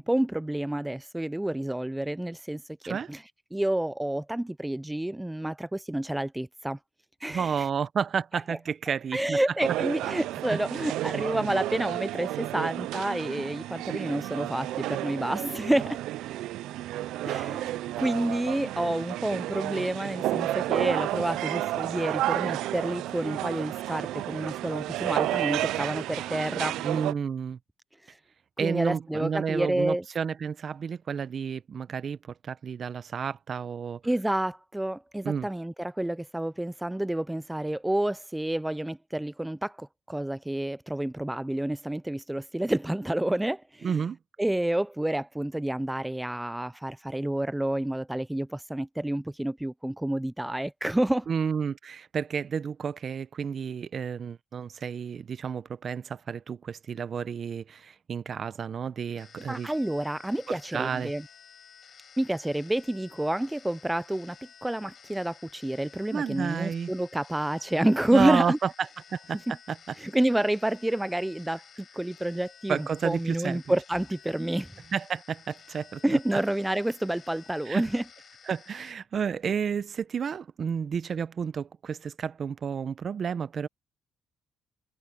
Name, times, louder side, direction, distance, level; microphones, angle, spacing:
voice 1, 0.0-2.6 2.9-3.2 3.5-6.8 7.2-7.7 8.5-8.6 9.1-16.0 17.3-26.8 28.6-30.0 34.0-44.0 44.4-51.3 59.5-61.2 62.2-68.6 69.5-69.6 70.0-71.6 71.9-74.7 76.0-78.0, right 1 dB, 10° right, 0.4 m, -29 dB
voice 2, 7.3-9.4 10.5-10.6 26.8-27.6 28.6-32.2 32.4-34.0 35.2-35.5 43.8-44.2 51.3-59.7 60.5-61.1 66.1-66.9 68.1-70.0 72.7-73.6 74.9-76.2 77.7-77.8 78.5-83.7, right 7 dB, 50° right, 0.7 m, -31 dB
sound 1, 9.6-27.1, right 15 dB, 90° right, 0.3 m, -31 dB
sound 2, 59.2-78.9, left 7 dB, 50° left, 5.7 m, -53 dB
cardioid pair, 90°, 0 cm